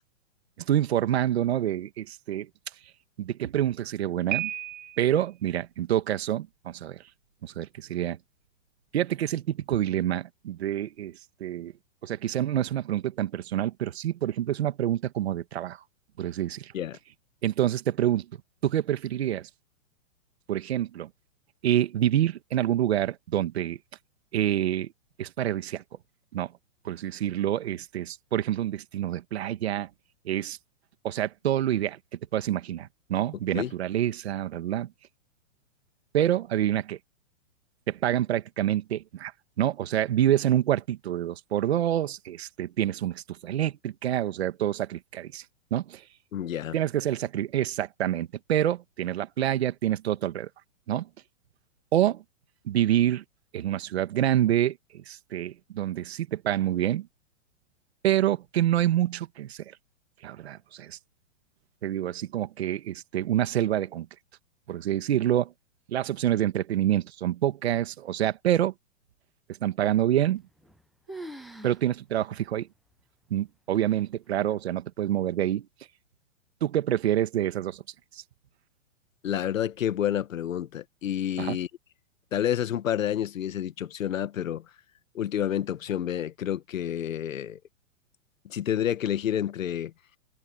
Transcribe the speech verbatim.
estuve informando, ¿no? De, este, de qué pregunta sería buena, pero mira, en todo caso, vamos a ver, vamos a ver qué sería. Fíjate que es el típico dilema de, este, o sea, quizá no es una pregunta tan personal, pero sí, por ejemplo, es una pregunta como de trabajo, por así decirlo. Yeah. Entonces te pregunto, ¿tú qué preferirías? Por ejemplo, eh, vivir en algún lugar donde eh, es paradisíaco, ¿no? Por así decirlo, este es, por ejemplo, un destino de playa, es, o sea, todo lo ideal que te puedas imaginar, ¿no? Okay. De naturaleza, bla, bla. Pero, adivina qué, te pagan prácticamente nada, ¿no? O sea, vives en un cuartito de dos por dos, este, tienes una estufa eléctrica, o sea, todo sacrificadísimo, ¿no? Ya. Yeah. Tienes que hacer el sacrificio, exactamente, pero tienes la playa, tienes todo a tu alrededor, ¿no? O vivir en una ciudad grande, este, donde sí te pagan muy bien, pero que no hay mucho que hacer, la verdad. O sea, es, te digo, así como que este, una selva de concreto, por así decirlo. Las opciones de entretenimiento son pocas, o sea, pero te están pagando bien, pero tienes tu trabajo fijo ahí. Obviamente, claro, o sea, no te puedes mover de ahí. ¿Tú qué prefieres de esas dos opciones? La verdad, qué buena pregunta. Y Ajá. tal vez hace un par de años te hubiese dicho opción A, pero últimamente opción B. Creo que si tendría que elegir entre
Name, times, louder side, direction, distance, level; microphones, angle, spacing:
voice 1, 0.7-2.5 3.2-4.5 5.0-7.0 7.4-8.2 8.9-11.7 12.0-15.8 16.2-16.7 17.4-18.3 18.6-19.5 20.5-21.1 21.6-23.8 24.3-24.9 25.2-25.8 26.3-26.5 26.8-29.9 30.3-30.6 31.0-32.0 32.3-34.9 36.1-37.0 37.9-39.3 39.6-45.4 45.7-46.0 46.7-50.5 50.9-51.1 51.9-52.2 52.7-53.2 53.5-57.1 58.0-59.6 60.2-61.0 61.8-64.1 64.7-65.5 65.9-68.7 69.6-70.4 71.6-72.7 73.3-75.7 76.6-77.8 78.1-78.2 81.4-81.6, right 11 dB, 50° right, 1.9 m, -27 dB
Piano, 4.3-5.3, right 12 dB, 70° right, 2.7 m, -33 dB
voice 2, 46.3-46.7 79.2-81.7 82.3-84.6 85.1-87.6 88.4-89.9, left 10 dB, 80° left, 1.6 m, -29 dB
sound 1, 70.3-70.8 71.1-71.8 72.1-72.2 72.9-73.0 73.7-74.1, right 1 dB, ahead, 0.4 m, -42 dB
hypercardioid pair, 170°, 39 cm